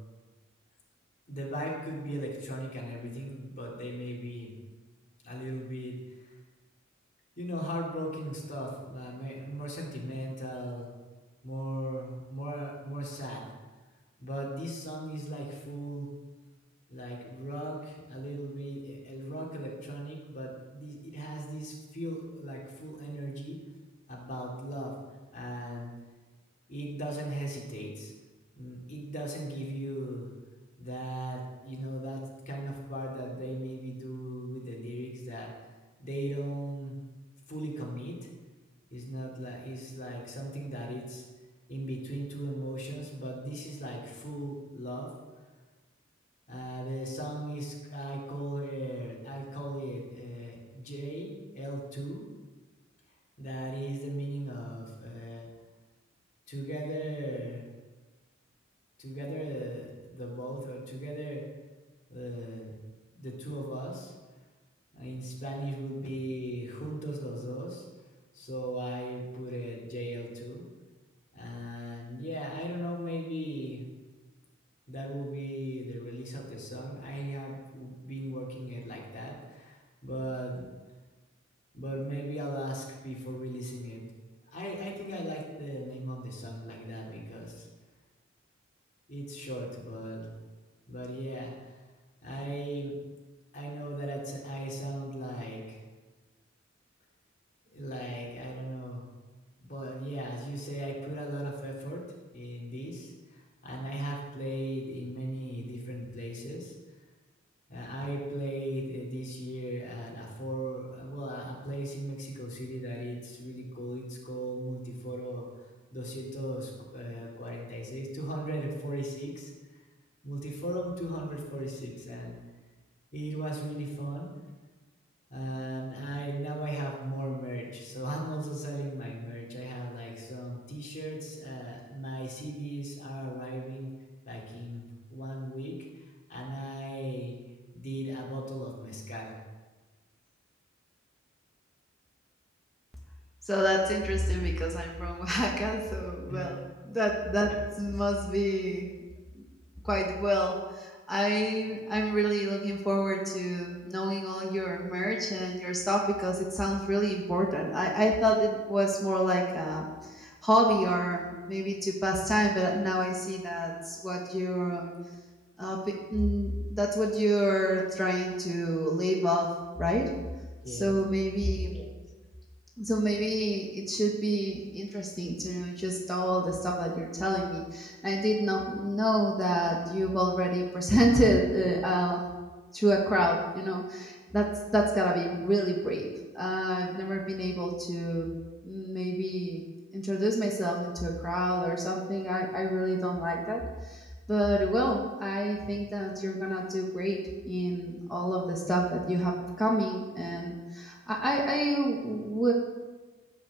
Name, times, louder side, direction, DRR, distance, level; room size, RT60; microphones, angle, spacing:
voice 1, 1.3-4.5 5.2-6.0 6.2-6.4 7.4-10.9 11.4-13.4 14.2-16.1 16.9-23.6 24.1-24.9 25.3-25.9 26.7-28.1 28.6-30.3 30.8-32.2 32.5-35.5 36.0-37.0 37.5-38.3 38.9-41.2 41.7-45.1 46.5-52.2 53.4-55.5 56.5-57.6 59.0-61.4 62.1-62.8 63.1-64.1 64.9-67.9 68.3-70.6 71.3-73.9 74.9-80.6 81.7-84.0 84.5-87.7 89.1-90.3 90.9-91.8 92.2-92.9 93.5-95.8 97.7-99.0 99.6-102.0 102.3-106.7 107.7-115.5 115.9-119.5 120.2-122.4 123.1-124.3 125.3-133.9 134.3-137.4 137.7-139.4 146.3-146.6 170.6-171.0, right 1 dB, 40° left, -3 dB, 3.7 m, -38 dB
voice 2, 143.4-146.6 146.9-148.9 149.3-149.4 149.8-164.9 165.6-169.5 169.8-170.1 170.7-171.9 172.8-182.2 182.7-186.1 186.3-188.3 188.6-189.6 189.9-197.2 197.5-202.5, equal, ahead, -3 dB, 1.7 m, -28 dB
16.0 x 6.6 x 7.8 m, 1.3 s
head